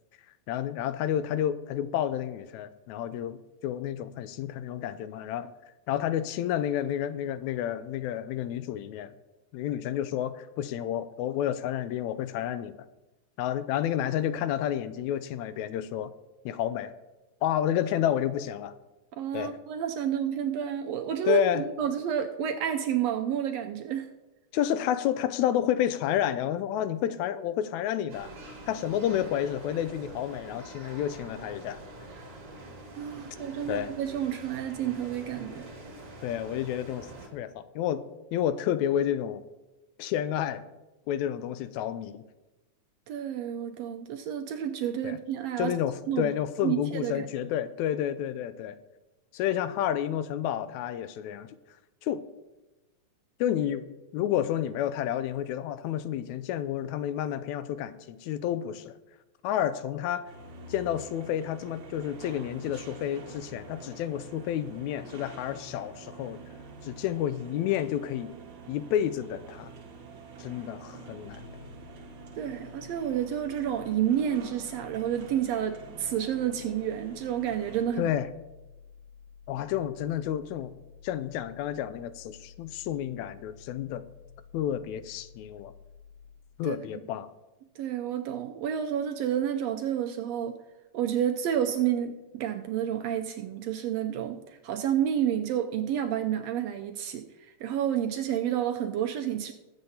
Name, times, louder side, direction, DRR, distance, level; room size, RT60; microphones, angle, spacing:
voice 1, 0.5-5.5 5.9-9.1 9.5-12.9 13.4-16.1 16.5-16.9 17.4-18.7 19.3-19.5 21.2-21.6 24.5-28.3 28.7-31.8 33.7-33.9 36.2-37.1 37.3-38.0 38.3-39.4 40.0-40.6 41.1-42.2 45.0-45.2 45.6-48.8 49.3-51.6 52.0-52.2 53.4-53.9 54.1-58.9 59.4-60.3 60.7-66.4 66.8-68.3 68.7-69.7 70.4-71.5 78.0-78.3 79.5-80.7 81.0-84.0 84.5-85.7 86.6-87.3, left 10 dB, 80° left, 13 dB, 1.8 m, -30 dB
voice 2, 19.2-24.1 32.9-35.7 43.1-45.7 46.1-46.3 46.6-47.3 72.4-78.1 86.6-86.8 87.7-90.6 90.9-99.5, right 9 dB, 80° right, 6 dB, 1.6 m, -30 dB
sound 1, 28.1-37.3, right 2 dB, 35° right, 1.6 m, -45 dB
sound 2, 60.2-77.8, right 4 dB, 55° right, 1.5 m, -47 dB
sound 3, 71.2-87.0, left 6 dB, 65° left, 2.7 m, -53 dB
20.5 x 8.0 x 2.8 m, 1.1 s
omnidirectional pair, 3.3 m